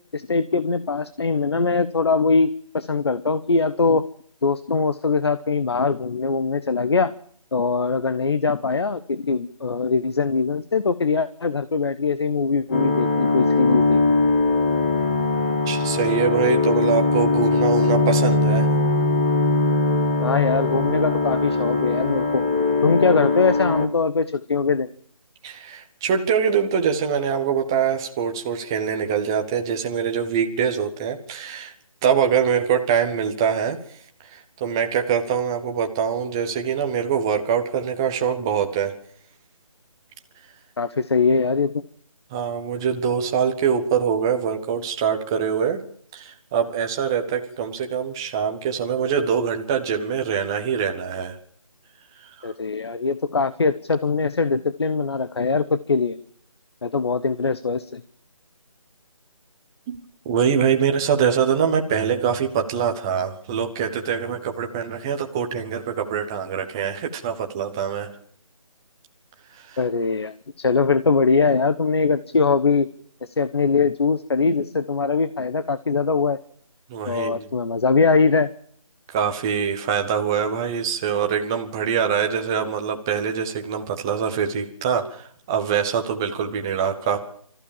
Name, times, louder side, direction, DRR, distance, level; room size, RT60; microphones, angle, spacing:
voice 1, 0.1-4.0 4.4-7.1 7.5-14.0 20.2-22.4 22.8-24.9 40.8-41.8 52.4-56.2 56.8-58.0 69.8-72.9 73.2-76.4 77.0-78.5, left 4 dB, 50° left, 14 dB, 1.0 m, -22 dB
sound 1, 12.7-23.9, left 2 dB, 20° left, 1.6 m, -21 dB
voice 2, 15.7-18.7 25.4-31.7 32.0-33.8 34.3-38.9 42.3-45.8 46.1-51.4 59.9-60.0 60.3-68.1 69.7-69.8 76.9-77.4 79.1-85.2 85.5-87.2, right 7 dB, 5° right, 4 dB, 0.8 m, -24 dB
25.0 x 14.5 x 7.3 m, 0.62 s
figure-of-eight pair, 170°, 18 cm